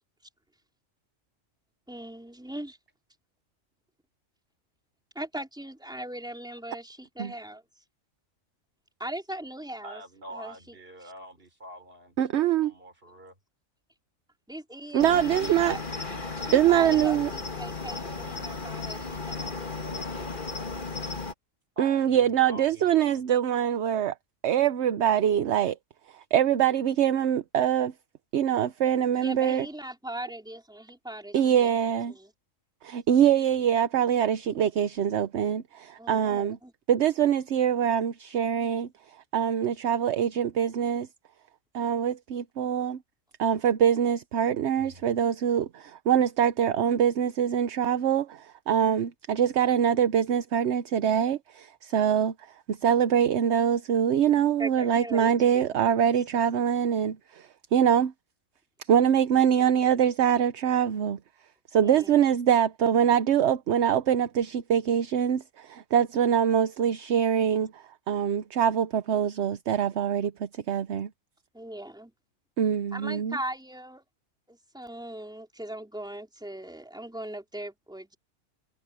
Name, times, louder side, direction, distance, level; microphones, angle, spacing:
voice 1, 1.9-2.8 5.2-7.6 9.0-10.0 10.3-10.6 11.0-11.1 14.5-15.8 16.4-19.6 29.1-31.7 32.1-32.3 36.0-36.7 54.6-55.8 61.8-62.1 71.5-72.1 72.9-74.0 74.5-78.2, right 1 dB, 5° right, 3.6 m, -39 dB
voice 2, 9.8-13.4 21.8-23.2 44.8-45.1, right 1 dB, 45° right, 4.8 m, -45 dB
voice 3, 12.2-12.7 14.9-15.8 16.5-17.3 21.8-24.1 24.4-25.8 26.1-27.9 28.3-29.7 31.3-32.1 32.8-36.6 36.9-38.9 39.3-41.1 41.7-43.0 43.4-52.3 52.7-58.1 58.9-61.2 61.7-71.1 72.6-73.4, right 9 dB, 60° right, 1.0 m, -24 dB
Cricket, 15.0-21.3, left 3 dB, 40° left, 2.3 m, -35 dB
omnidirectional pair, 1.4 m